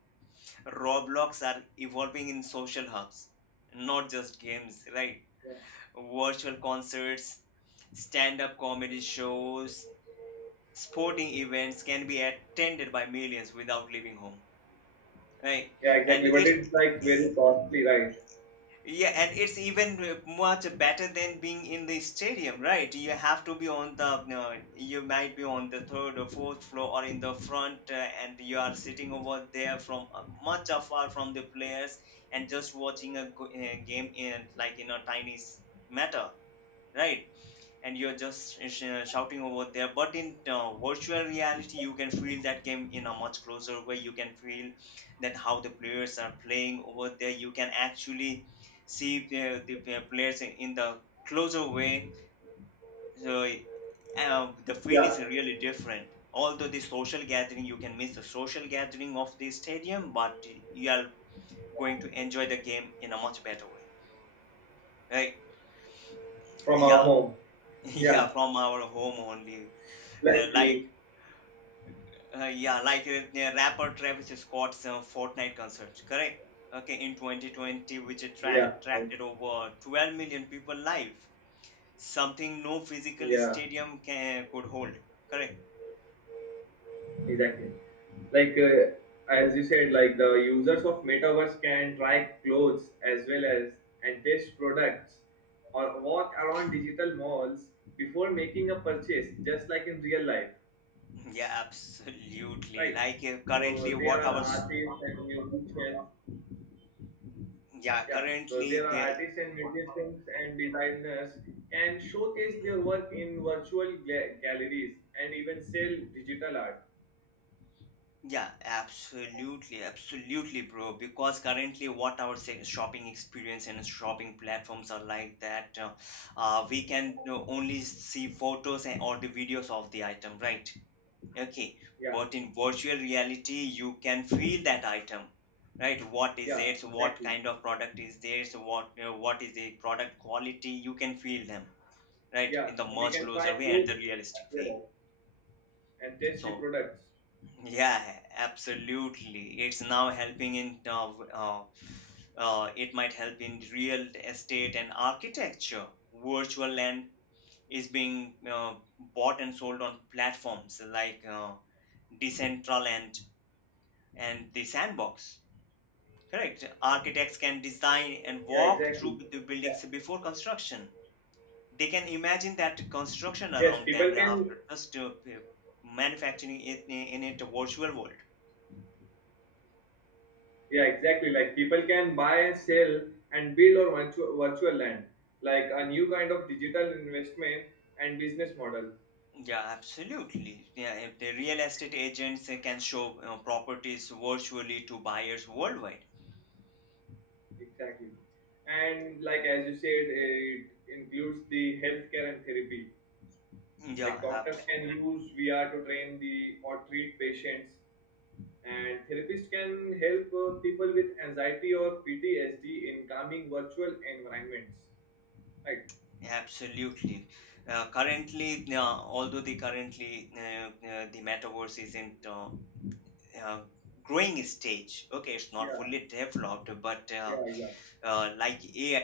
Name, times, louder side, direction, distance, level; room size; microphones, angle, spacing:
voice 1, 0.4-3.2 3.7-5.2 5.5-7.3 7.9-9.8 10.8-14.4 15.4-15.6 16.1-16.5 18.8-35.5 35.9-36.3 36.9-52.1 53.2-53.6 54.1-56.1 56.3-61.1 61.5-63.8 65.1-65.3 65.7-66.2 66.8-67.1 67.8-70.7 71.2-71.4 72.3-76.3 76.7-81.1 81.6-81.7 82.0-85.0 85.3-85.5 88.2-88.3 96.5-96.7 98.5-98.7 99.4-99.5 101.1-105.8 106.3-106.6 107.0-107.1 107.3-107.5 107.7-109.1 111.4-111.5 112.8-112.9 113.3-113.5 118.2-130.7 131.3-135.3 135.7-141.7 142.3-144.2 144.6-144.7 146.3-146.6 147.6-157.0 157.7-161.6 162.2-163.2 164.1-165.4 166.3-170.9 171.7-174.4 174.7-175.4 175.8-178.1 189.3-196.0 203.8-204.6 208.4-208.5 208.8-208.9 216.2-222.9 223.3-223.7 224.0-229.0, left 7 dB, 85° left, 1.1 m, -34 dB
voice 2, 9.8-10.5 10.9-11.4 15.8-18.6 52.8-53.3 53.7-54.4 54.9-55.7 60.8-60.9 61.5-62.1 63.8-64.3 65.8-67.3 67.6-68.3 69.6-70.8 71.5-72.3 78.2-79.1 83.2-83.6 84.5-85.0 85.3-85.5 85.8-85.9 86.3-93.7 94.0-95.0 95.7-97.6 98.0-100.5 102.8-103.0 103.6-106.0 108.1-111.3 111.7-116.8 119.3-119.4 132.0-132.2 136.5-136.7 137.0-137.3 142.5-143.9 144.5-144.8 146.0-146.9 168.5-169.8 170.3-170.4 171.5-171.6 173.6-174.6 175.0-175.1 175.4-175.5 176.8-176.9 180.7-185.0 185.4-187.7 188.0-188.9 197.8-198.1 198.7-202.9 204.0-207.6 208.6-214.7 215.6-215.8 225.6-225.9 227.3-227.7, right 3 dB, 40° right, 1.1 m, -29 dB
3.6 x 3.2 x 3.5 m
omnidirectional pair, 1.2 m